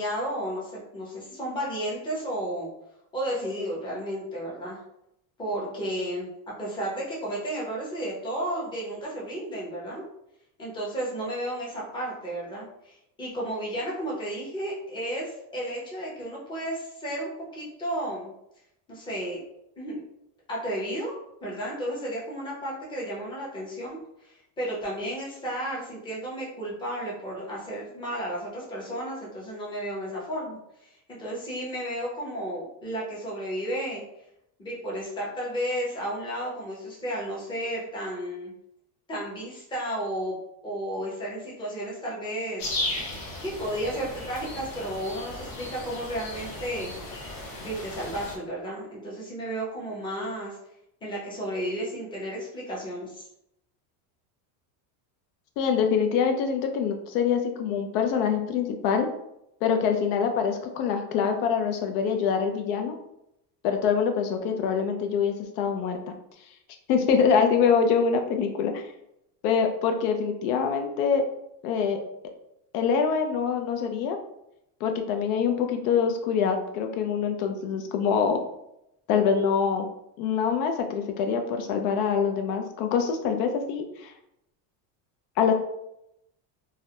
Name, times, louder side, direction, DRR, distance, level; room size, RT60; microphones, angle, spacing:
voice 1, 0.0-2.7 3.1-4.8 5.4-6.3 6.6-10.0 10.6-18.3 18.9-19.4 19.8-20.0 20.5-21.1 21.4-34.0 34.6-38.5 39.1-40.3 40.6-42.7 43.4-46.9 47.6-50.6 51.0-53.3, right 1 dB, 10° left, -5 dB, 0.6 m, -33 dB
sound 1, 42.6-48.4, left 1 dB, 45° left, 0.8 m, -35 dB
voice 2, 55.6-59.1 59.6-62.9 63.6-66.1 66.9-68.8 69.4-71.2 71.6-72.0 72.7-74.2 74.8-78.4 79.1-79.9 80.2-84.1 85.4-85.5, left 6 dB, 85° left, 5 dB, 0.5 m, -25 dB
2.3 x 2.0 x 2.8 m, 0.82 s
cardioid pair, 140°, 46 cm